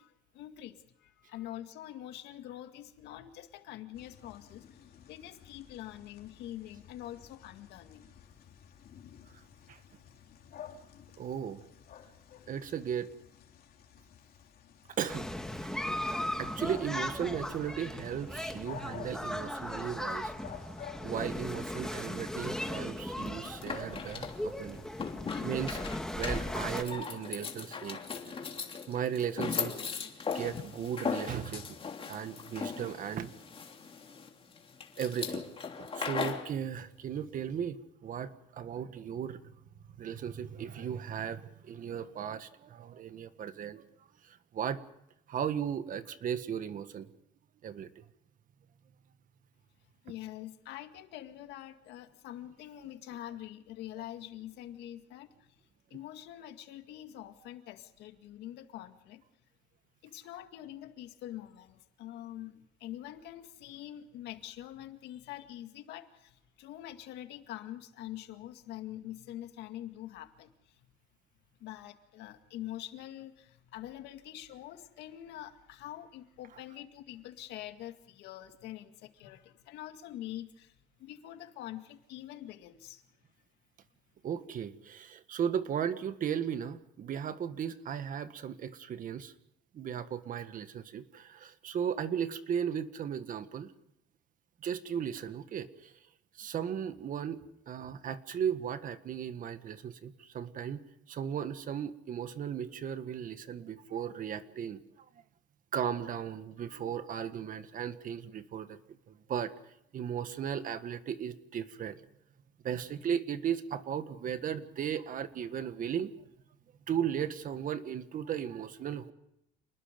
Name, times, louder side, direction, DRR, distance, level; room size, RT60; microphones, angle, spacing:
voice 1, 0.0-8.1 50.0-55.6 55.9-59.2 60.0-70.9 71.6-83.1, left 13 dB, 85° left, 7 dB, 2.1 m, -45 dB
sound 1, 3.9-23.0, left 8 dB, 60° left, 3.3 m, -52 dB
voice 2, 11.2-11.6 12.5-13.1 15.0-15.3 15.6-15.8 16.4-20.3 21.0-24.8 25.4-28.4 28.9-29.8 30.3-31.8 32.1-33.4 35.0-35.5 35.9-39.4 40.0-43.9 44.2-44.8 45.3-47.1 47.6-48.0 84.2-89.3 89.7-93.7 94.6-95.9 96.4-97.4 97.7-100.8 101.1-104.8 105.7-109.5 109.9-112.0 112.6-116.1 116.9-119.1, right 8 dB, 55° right, 11 dB, 1.7 m, -36 dB
sound 2, 15.1-26.8, left 1 dB, 5° left, 1.9 m, -37 dB
sound 3, 23.3-36.5, left 5 dB, 35° left, 2.9 m, -38 dB
28.5 x 20.5 x 5.3 m, 0.81 s
cardioid pair, 110°, 17 cm